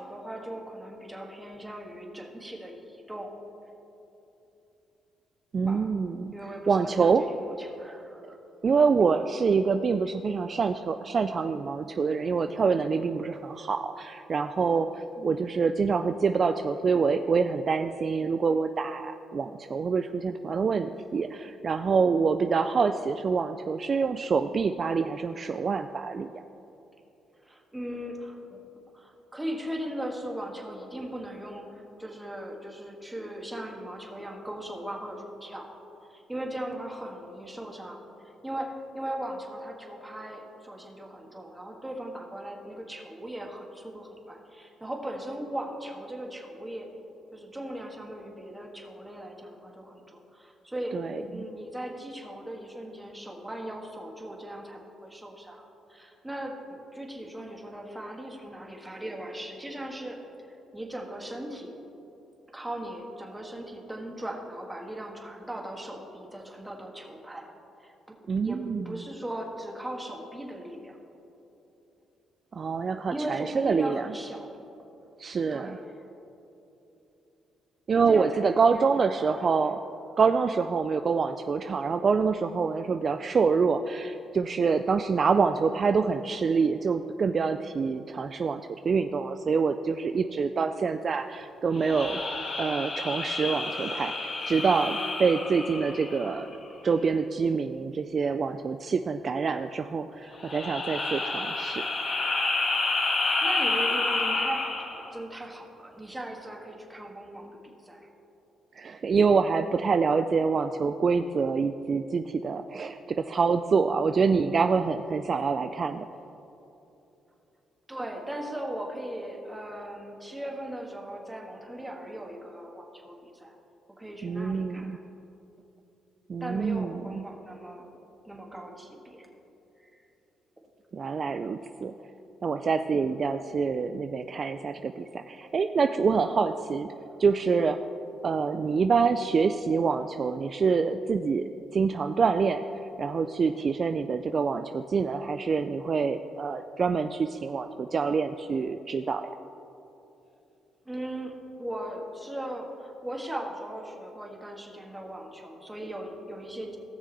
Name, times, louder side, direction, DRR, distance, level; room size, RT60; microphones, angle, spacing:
voice 1, 0.0-3.3 5.7-5.9 6.3-8.4 15.2-15.4 27.4-28.6 28.9-35.7 36.1-46.9 47.3-51.0 51.3-55.6 55.9-60.2 60.7-61.7 62.5-67.5 67.8-67.9 68.4-68.6 68.9-71.0 73.1-74.5 75.5-76.0 78.1-79.5 103.0-107.5 107.8-108.1 117.9-123.6 124.0-125.0 126.4-128.0 128.2-129.3 129.8-130.0 150.9-156.8, right 1 dB, 10° right, 0 dB, 1.7 m, -38 dB
voice 2, 5.5-7.3 8.6-26.3 50.9-51.5 68.3-69.1 72.5-74.2 75.2-75.8 77.9-79.8 80.2-92.2 92.6-96.5 96.8-101.8 108.8-116.1 124.2-125.0 126.3-127.3 130.9-131.9 132.4-136.9 137.2-137.8 138.2-142.6 143.0-149.3, right 5 dB, 45° right, 8 dB, 0.3 m, -26 dB
sound 1, 91.8-96.5 100.4-105.1, left 3 dB, 45° left, 1.7 m, -29 dB
17.5 x 6.4 x 4.1 m, 3.0 s
cardioid pair, 90°, 0 cm